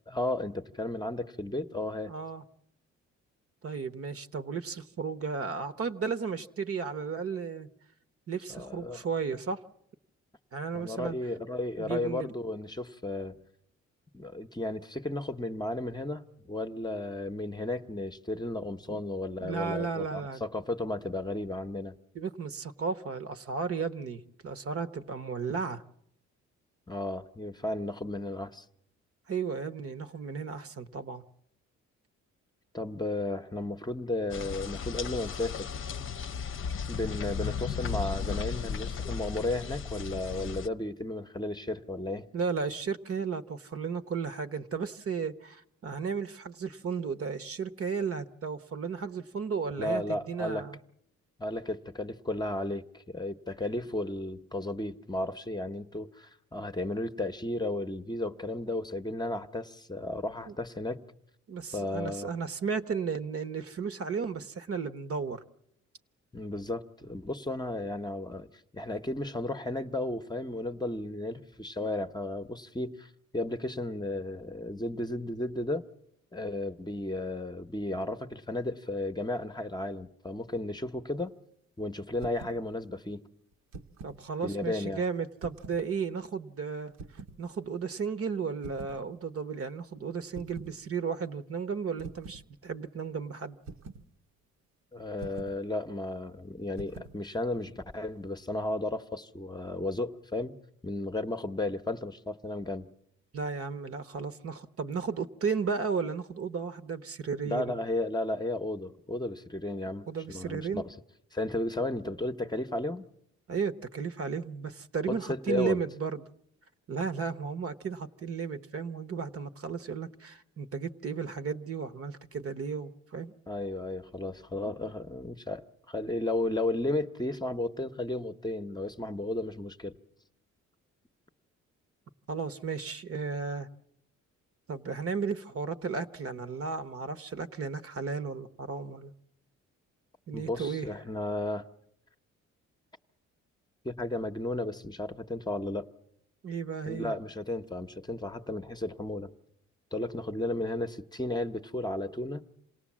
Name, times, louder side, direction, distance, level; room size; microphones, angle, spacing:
voice 1, 0.1-2.1 8.5-9.0 10.7-13.4 14.1-21.9 26.9-28.6 32.7-35.7 36.9-42.3 49.8-50.7 51.4-61.0 61.7-62.3 66.3-68.5 68.7-75.8 76.3-81.4 81.8-83.3 84.4-85.0 94.9-100.6 100.8-102.9 107.4-110.9 111.3-113.1 115.1-115.8 123.5-125.6 125.9-130.0 140.3-141.7 143.8-145.9 146.9-149.3 149.9-152.4, left 2 dB, 15° left, 0.9 m, -34 dB
voice 2, 2.1-2.4 3.6-7.7 8.3-9.6 10.5-11.2 11.8-12.3 18.9-19.0 19.4-20.4 22.1-25.8 29.3-31.2 42.3-50.8 60.5-60.6 61.5-65.4 84.0-86.9 87.4-93.6 103.3-107.8 110.1-110.9 113.5-116.3 116.9-123.3 132.3-133.7 134.7-139.1 140.3-140.9 146.4-147.1, right 5 dB, 50° right, 1.2 m, -34 dB
sound 1, 34.3-40.7, left 6 dB, 45° left, 0.8 m, -35 dB
sound 2, 82.1-82.6 83.5-84.2 85.4-85.9 86.9-87.4 88.6-89.0 90.3-90.8 92.0-92.5 93.7-94.1 95.2-95.6 96.8-97.2, right 3 dB, 65° right, 1.4 m, -45 dB
27.5 x 18.0 x 7.4 m
cardioid pair, 90°, 30 cm